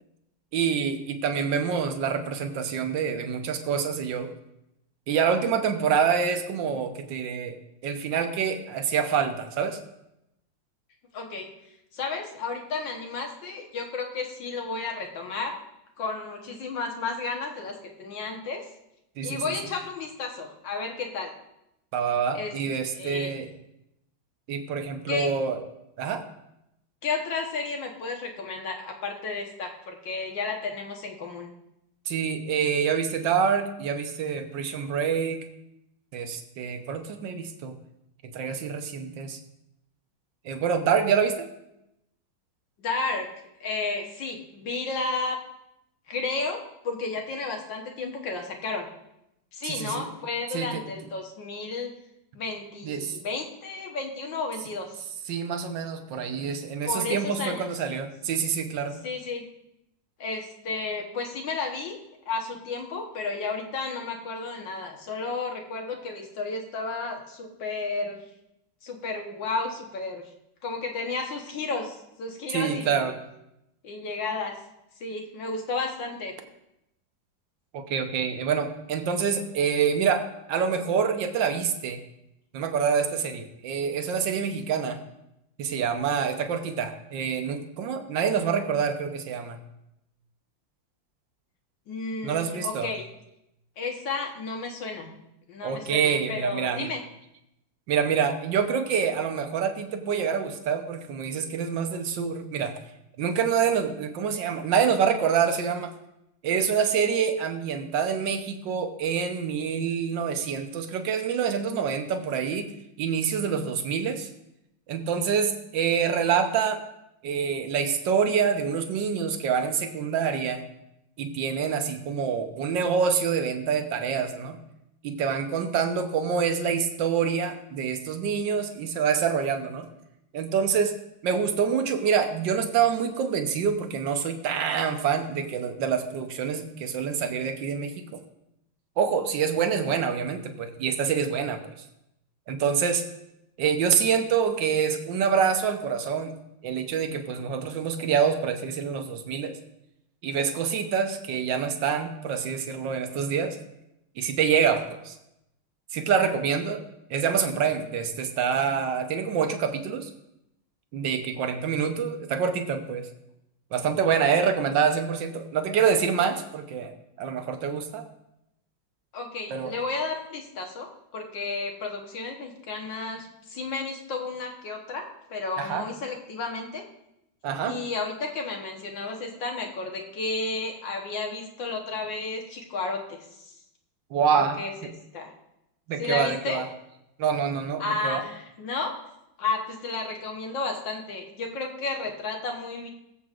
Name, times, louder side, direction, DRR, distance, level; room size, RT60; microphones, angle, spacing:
voice 1, 0.5-4.3 5.1-7.6 7.8-9.8 19.2-19.5 21.9-23.5 24.5-25.6 26.0-26.2 32.1-35.5 36.1-37.8 38.3-39.4 40.4-41.3 49.6-50.1 50.5-50.8 52.8-53.2 55.3-59.0 72.5-73.1 77.7-82.0 82.5-85.0 85.6-89.6 92.2-92.9 95.6-96.9 97.9-102.7 103.2-105.9 106.4-112.7 113.0-114.3 114.9-116.8 117.2-120.6 121.2-124.6 125.0-129.8 130.3-130.9 131.2-138.2 139.0-141.6 142.5-143.0 143.6-146.3 146.6-149.6 150.2-153.6 154.2-155.1 155.9-156.8 157.1-160.1 160.9-163.1 163.7-168.0 169.5-169.8 175.6-175.9 177.4-177.8 184.1-184.6 185.9-186.7 187.2-188.2, right 7 dB, 70° right, 6 dB, 1.6 m, -26 dB
voice 2, 11.1-11.5 11.9-15.5 16.0-18.6 19.2-21.3 22.3-22.5 22.9-23.3 25.1-25.3 27.0-31.5 42.8-43.3 43.6-45.4 46.1-48.9 49.5-51.9 52.3-55.0 56.9-57.7 59.0-59.4 60.2-62.0 62.3-68.2 68.8-70.2 70.6-73.1 73.8-74.6 75.0-76.3 91.9-93.0 93.8-95.1 95.5-97.0 154.7-154.8 156.1-156.3 169.1-175.0 175.3-176.8 177.6-183.5 184.3-185.3 186.0-186.6 187.8-188.9 189.4-192.9, left 3 dB, 70° left, 2 dB, 1.9 m, -32 dB
20.5 x 7.8 x 2.5 m, 0.84 s
omnidirectional pair, 2.1 m